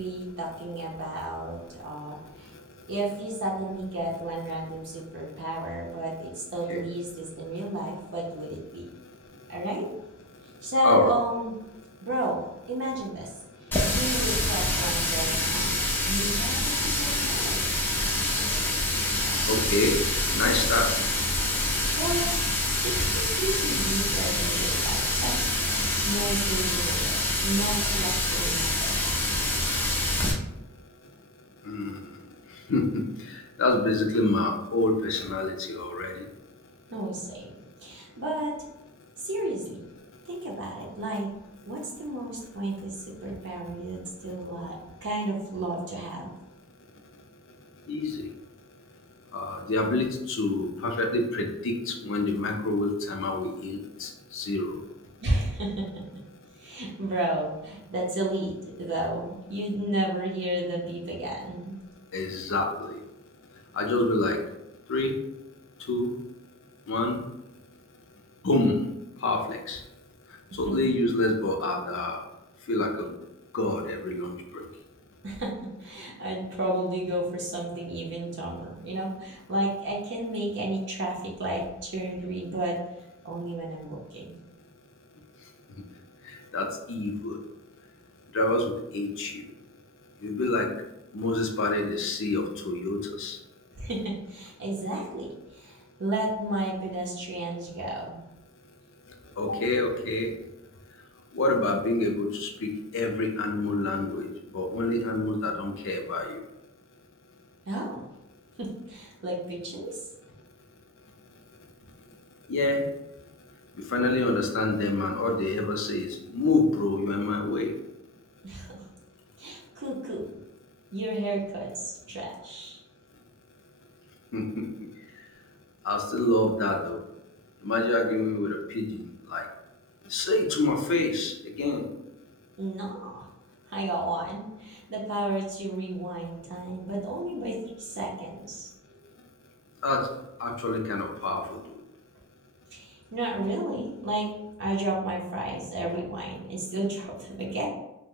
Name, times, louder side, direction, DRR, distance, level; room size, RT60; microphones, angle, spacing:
voice 1, 0.0-2.5 2.9-8.8 9.5-9.9 10.6-11.5 12.0-12.4 12.7-13.3 13.9-15.8 16.1-17.6 21.6-25.4 25.8-29.1 36.9-37.4 37.8-38.6 39.2-39.8 40.3-41.3 41.7-44.8 45.0-46.3 55.2-56.2 56.6-61.8 70.5-70.7 75.2-82.8 83.2-84.4 93.8-98.2 107.7-108.0 108.6-110.0 118.4-118.8 119.4-120.3 120.9-122.8 132.6-133.3 133.7-138.7 142.7-144.3 144.6-147.7, right 1 dB, 55° right, -3 dB, 0.6 m, -32 dB
Water tap faucet, 13.7-30.3, left 1 dB, 10° left, 0.4 m, -26 dB
voice 2, 19.5-20.0 20.3-20.9 31.6-32.1 32.7-36.2 47.9-48.3 49.3-54.8 62.1-63.0 63.7-64.4 64.9-65.1 65.9-66.1 66.9-67.2 68.4-68.8 69.2-69.8 70.6-72.2 72.7-73.1 73.5-74.6 86.5-87.4 88.3-89.4 90.2-90.7 91.1-93.4 99.4-100.3 101.3-104.3 104.5-106.4 112.5-112.9 113.9-117.7 124.3-124.7 125.8-127.0 127.6-129.5 130.1-131.8 139.8-140.0 140.4-141.6, left 2 dB, 60° left, 3 dB, 0.5 m, -27 dB
3.0 x 2.0 x 3.6 m, 0.88 s
head